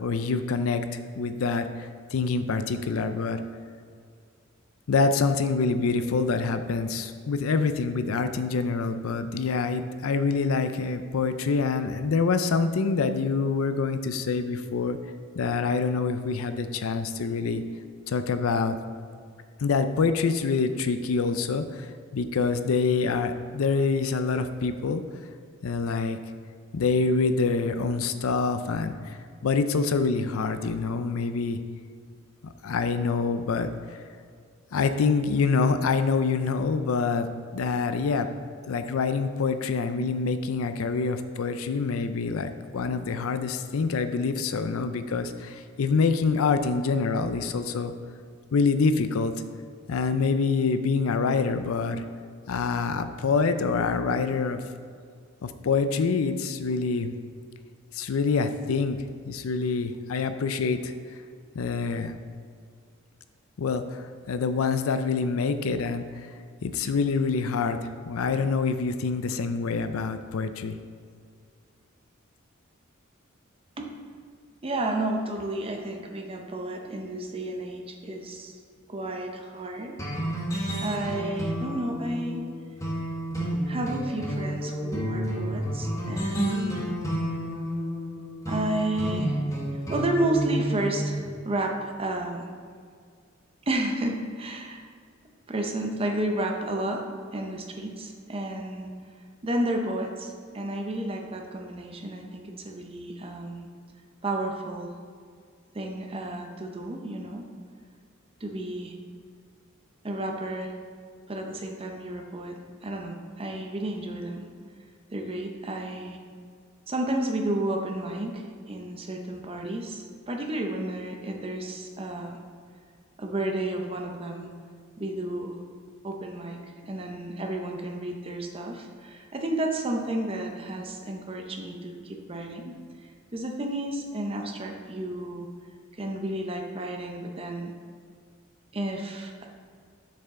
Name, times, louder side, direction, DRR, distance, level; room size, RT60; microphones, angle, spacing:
voice 1, 0.0-3.4 4.9-15.0 15.4-17.6 18.1-18.8 19.6-25.0 25.6-26.2 26.7-31.6 32.6-33.7 34.7-37.3 37.5-38.3 38.7-47.9 48.5-49.3 49.9-52.0 52.5-54.6 55.4-57.2 57.9-59.0 59.3-60.9 61.5-62.1 63.6-66.3 66.6-67.8 68.1-70.8, left 4 dB, 85° left, 10 dB, 0.4 m, -26 dB
voice 2, 74.6-78.5 78.9-80.0 80.8-82.4 83.7-86.9 88.5-89.4 89.9-92.5 93.7-94.8 95.5-97.0 97.3-98.9 99.4-103.7 104.2-104.9 105.7-107.4 108.4-109.0 110.0-110.7 111.3-114.4 115.1-116.2 116.9-122.4 123.2-124.5 125.0-125.6 126.0-132.8 133.3-135.5 136.0-137.7 138.7-139.5, right 1 dB, 25° right, 3 dB, 0.7 m, -31 dB
sound 1, 80.0-91.3, right 1 dB, 15° left, 1.1 m, -30 dB
6.8 x 5.6 x 3.7 m, 2.1 s
head